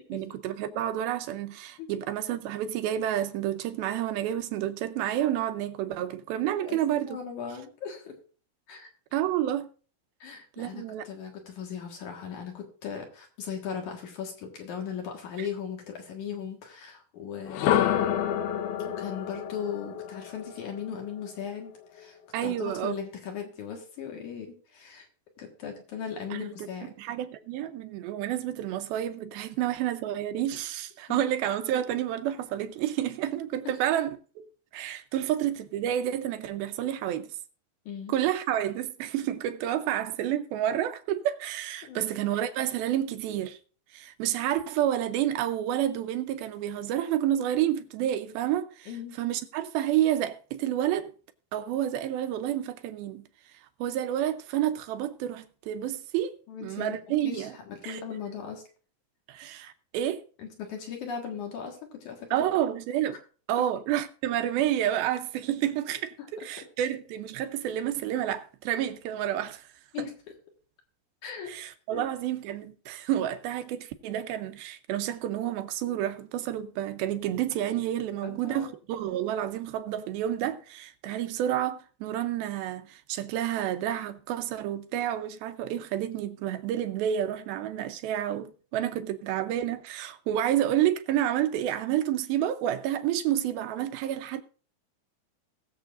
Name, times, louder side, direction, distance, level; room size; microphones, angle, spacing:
voice 1, 0.1-7.2 9.1-9.7 10.6-11.0 15.4-15.5 22.3-23.0 26.3-26.7 27.0-34.5 34.7-37.3 38.1-43.6 43.9-48.9 49.2-51.1 51.5-53.2 53.8-57.5 57.8-58.0 59.3-60.2 62.3-63.2 63.5-69.7 70.0-70.1 71.5-94.4, right 11 dB, 80° right, 2.5 m, -29 dB
voice 2, 6.6-8.1 8.7-8.9 10.2-18.1 18.9-25.1 25.4-26.9 31.1-31.2 37.9-38.1 41.8-42.1 48.9-49.2 56.5-58.6 60.4-62.7 69.9-70.1 71.2-71.5 71.9-72.1 78.2-78.7 88.8-88.9, left 7 dB, 60° left, 2.7 m, -38 dB
sound 1, 17.4-21.4, left 10 dB, 75° left, 1.8 m, -29 dB
20.5 x 7.2 x 2.5 m
omnidirectional pair, 4.4 m